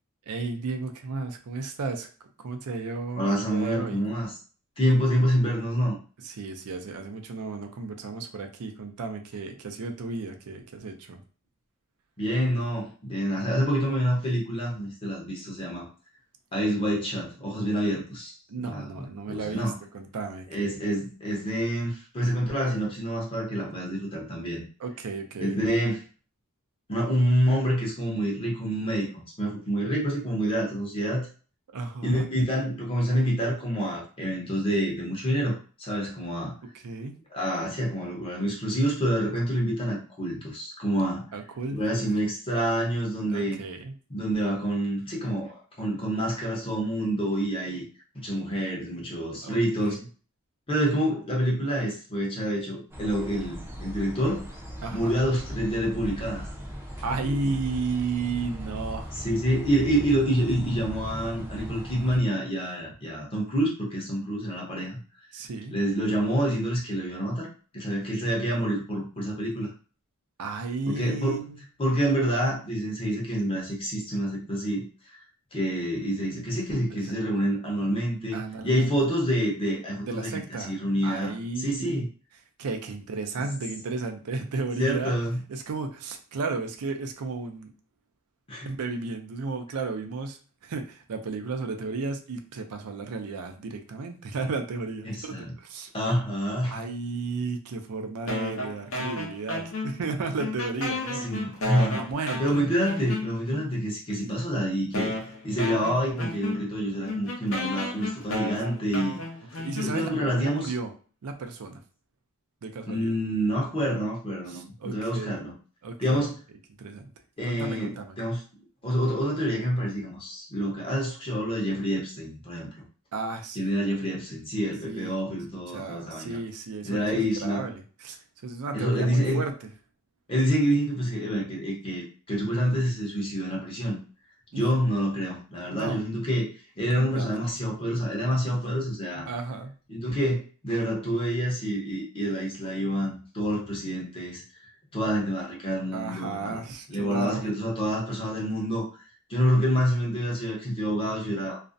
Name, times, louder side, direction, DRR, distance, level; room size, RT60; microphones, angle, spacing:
voice 1, 0.3-2.1 2.4-4.0 6.2-11.2 18.5-20.8 24.8-25.6 31.7-32.2 36.8-37.2 41.3-42.0 43.3-43.9 49.4-50.1 54.8-55.1 57.0-59.1 65.3-65.7 70.4-71.6 76.9-77.1 78.3-78.9 80.1-80.7 81.0-82.1 82.6-85.1 85.5-87.7 88.6-95.9 96.7-101.3 101.7-102.6 104.2-104.4 109.6-110.9 111.2-111.8 112.6-113.1 113.8-113.9 114.5-115.4 115.8-116.2 116.8-117.1 117.4-118.2 123.1-123.7 124.9-125.1 125.7-129.5 134.5-134.7 135.7-136.0 136.9-137.3 139.3-139.7 145.9-147.5, right 4 dB, 85° right, 6 dB, 0.4 m, -33 dB
voice 2, 3.2-4.3 4.8-5.9 12.2-15.9 16.5-19.7 20.5-24.6 25.4-26.0 26.9-31.3 32.0-36.5 37.3-41.3 41.7-43.6 44.1-47.8 48.1-50.0 50.7-54.5 54.9-56.5 57.2-57.5 59.2-65.0 65.7-67.5 67.7-69.7 70.9-71.4 71.8-74.9 75.5-80.4 80.7-82.1 83.4-83.5 84.8-85.4 88.5-88.7 95.0-95.5 95.9-96.8 101.1-102.1 102.4-105.1 105.4-109.2 109.8-110.7 112.9-115.5 116.0-116.3 117.4-118.4 118.8-122.8 123.6-126.4 126.8-127.7 128.7-129.4 130.3-134.0 134.5-136.5 136.8-139.3 139.9-144.4 144.9-146.6 146.9-148.8 149.3-151.6, equal, 25° left, -2 dB, 0.7 m, -27 dB
sound 1, 52.9-62.2, equal, 10° right, 0.5 m, -38 dB
sound 2, 98.3-100.1 100.4-103.6 104.3-104.4 104.9-110.3, left 2 dB, 65° left, 0.7 m, -33 dB
2.4 x 2.0 x 2.5 m, 0.38 s
head